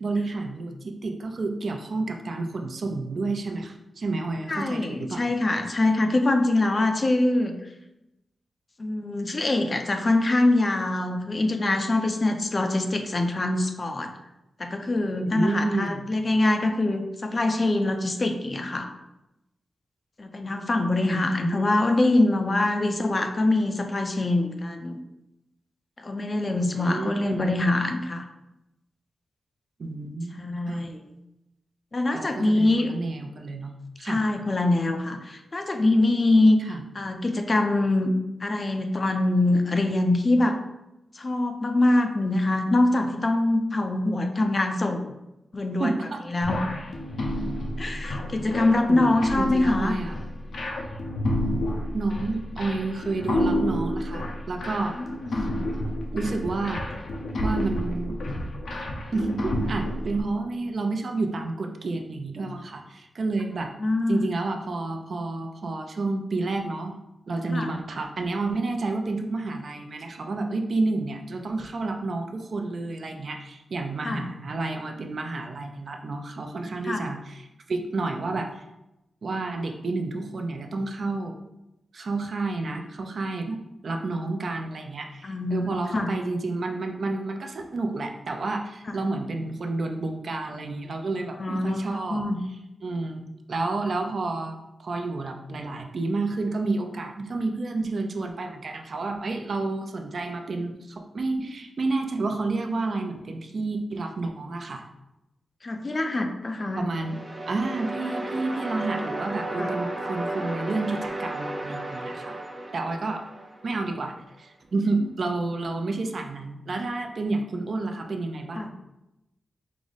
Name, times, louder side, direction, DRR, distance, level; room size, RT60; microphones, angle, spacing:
voice 1, 0.0-5.2 15.2-16.2 21.1-21.8 26.6-27.5 29.8-30.4 30.7-30.9 32.1-33.7 34.0-34.2 36.7-36.8 45.8-46.2 48.9-49.1 49.4-50.2 51.9-55.0 55.4-55.5 56.1-56.9 57.4-58.2 59.1-63.7 64.1-66.9 67.3-78.5 79.2-81.4 81.9-83.6 83.8-92.2 92.8-104.8 106.8-107.2 107.5-112.4 112.7-113.3 113.6-118.7, right 3 dB, 60° right, 4 dB, 0.5 m, -30 dB
voice 2, 4.5-7.6 8.8-14.1 14.6-18.9 20.2-25.0 26.0-28.3 30.4-31.0 31.9-32.9 34.0-36.6 36.9-38.1 38.4-40.6 41.1-45.1 45.5-45.9 46.3-46.6 47.8-50.0 54.9-55.6 63.8-64.2 67.5-67.8 74.0-74.2 76.8-77.1 85.2-86.1 91.4-91.8 92.1-92.4 105.6-106.9 109.6-109.7 118.6-118.7, left 2 dB, 35° left, 5 dB, 0.4 m, -24 dB
sound 1, 46.4-60.2, left 1 dB, 80° left, 0.6 m, -30 dB
sound 2, 106.9-113.9, right 1 dB, 20° right, 0.6 m, -34 dB
4.7 x 2.0 x 3.9 m, 0.93 s
wide cardioid pair, 95°, 0 cm